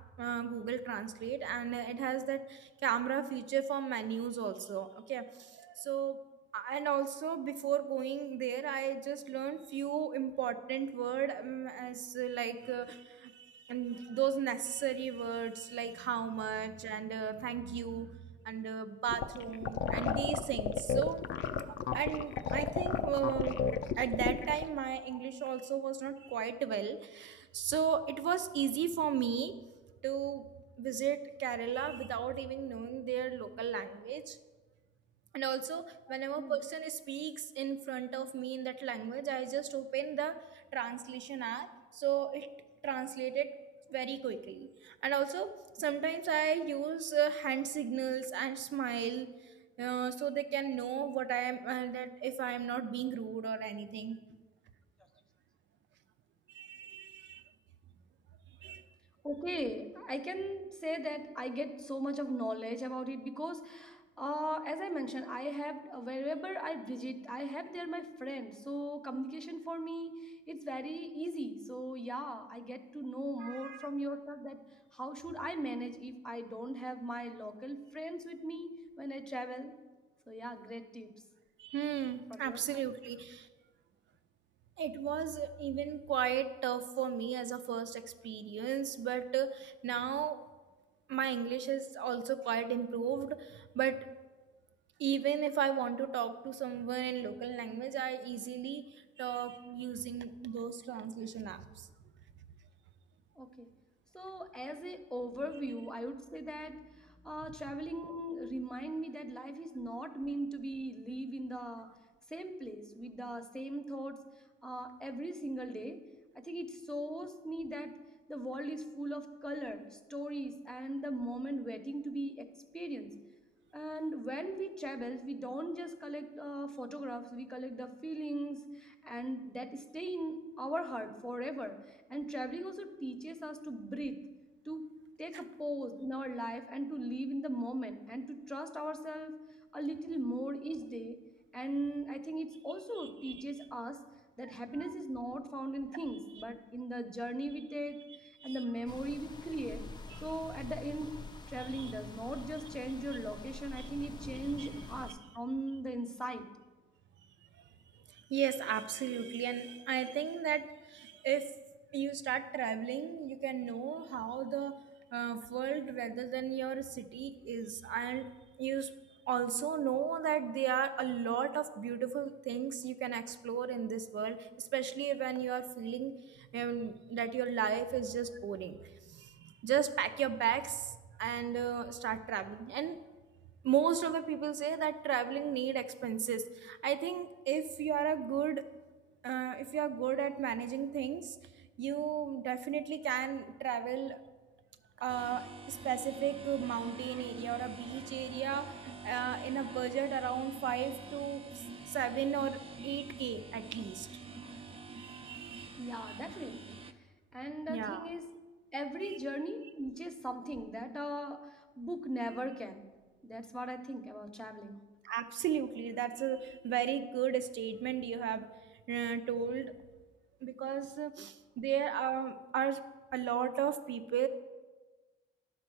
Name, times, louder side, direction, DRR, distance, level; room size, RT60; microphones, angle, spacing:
voice 1, 0.2-6.2 6.5-18.2 18.4-21.2 21.6-23.6 24.0-29.5 30.0-30.4 30.8-34.4 35.3-41.7 41.9-42.5 42.8-43.5 43.9-45.5 45.8-49.3 49.8-54.2 56.5-57.4 58.6-58.8 73.4-73.9 81.6-83.5 84.8-90.4 91.1-94.0 95.0-98.8 99.2-101.9 143.0-143.3 144.4-144.5 148.4-148.6 150.1-150.2 151.6-151.9 153.8-153.9 154.6-154.7 158.1-161.5 161.9-164.7 165.1-168.3 168.6-168.9 169.3-183.0 183.6-188.6 189.2-194.2 195.0-201.4 201.9-202.6 202.8-204.1 205.0-205.7 206.1-206.2 207.7-208.0 215.0-218.5 218.9-219.7 220.4-222.8 223.1-224.3, right 9 dB, 70° right, 11 dB, 0.6 m, -35 dB
sound 1, 19.1-24.6, left 8 dB, 70° left, 0.5 m, -33 dB
voice 2, 36.1-36.6 59.2-74.6 74.9-79.7 80.3-81.1 82.3-82.6 103.4-103.7 104.1-111.9 112.3-114.2 114.6-116.0 116.4-117.9 118.3-122.4 122.7-123.1 123.7-134.2 134.6-134.8 135.2-139.3 139.7-141.2 141.5-144.0 144.4-149.9 150.2-151.1 151.5-156.5 205.8-206.8 207.3-208.3 208.7-212.9 213.2-214.8, right 1 dB, 5° left, 7 dB, 0.9 m, -39 dB
sound 2, 148.9-155.1, left 3 dB, 20° left, 0.5 m, -47 dB
sound 3, 195.1-206.9, right 4 dB, 30° right, 0.6 m, -47 dB
11.0 x 4.3 x 6.2 m, 1.3 s
cardioid pair, 90°, 20 cm